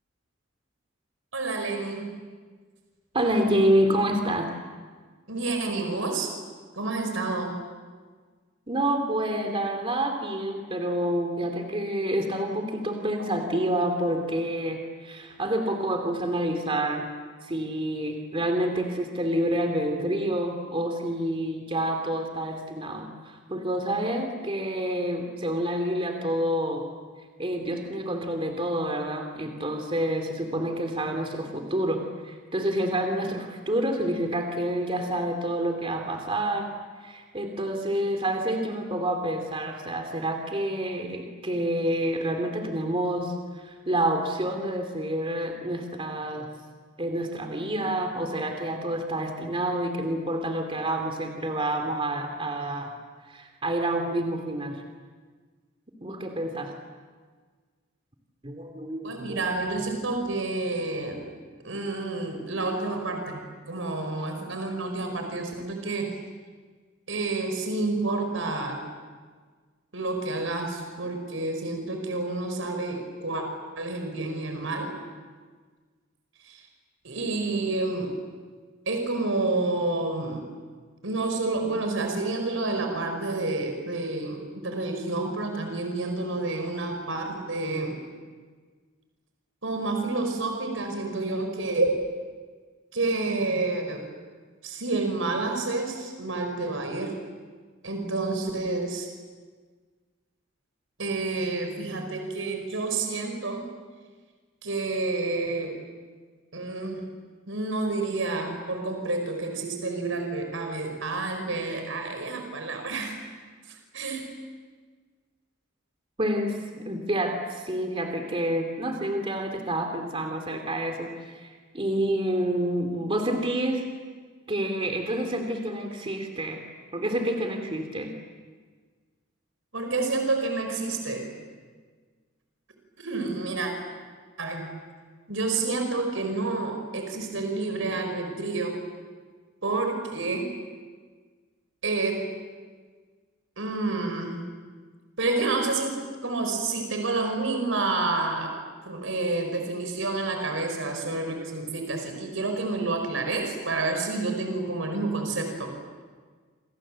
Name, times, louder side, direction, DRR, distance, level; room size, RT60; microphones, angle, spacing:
voice 1, 1.3-2.0 5.3-6.3 6.7-7.5 59.0-61.2 61.6-66.1 67.1-68.8 69.9-73.5 73.8-74.9 76.4-76.6 77.0-78.1 78.8-80.4 81.0-88.0 89.6-91.9 92.9-94.0 94.6-97.1 97.8-99.1 101.0-103.6 104.6-105.8 106.5-107.1 107.5-113.2 113.7-114.3 129.7-131.3 133.0-133.7 134.4-134.7 135.3-138.8 139.6-140.5 141.8-142.3 143.6-144.4 145.2-148.6 148.8-155.7, right 3 dB, 80° right, 4 dB, 5.1 m, -29 dB
voice 2, 3.1-4.5 8.7-17.0 17.4-26.8 27.4-36.7 37.0-46.5 47.0-52.9 53.3-54.8 56.0-56.7 58.4-59.4 62.8-63.0 64.2-64.3 116.2-116.6 116.8-123.8 124.5-126.6 126.9-128.1, right 1 dB, 25° right, 4 dB, 2.8 m, -28 dB
28.0 x 28.0 x 7.7 m, 1.5 s
head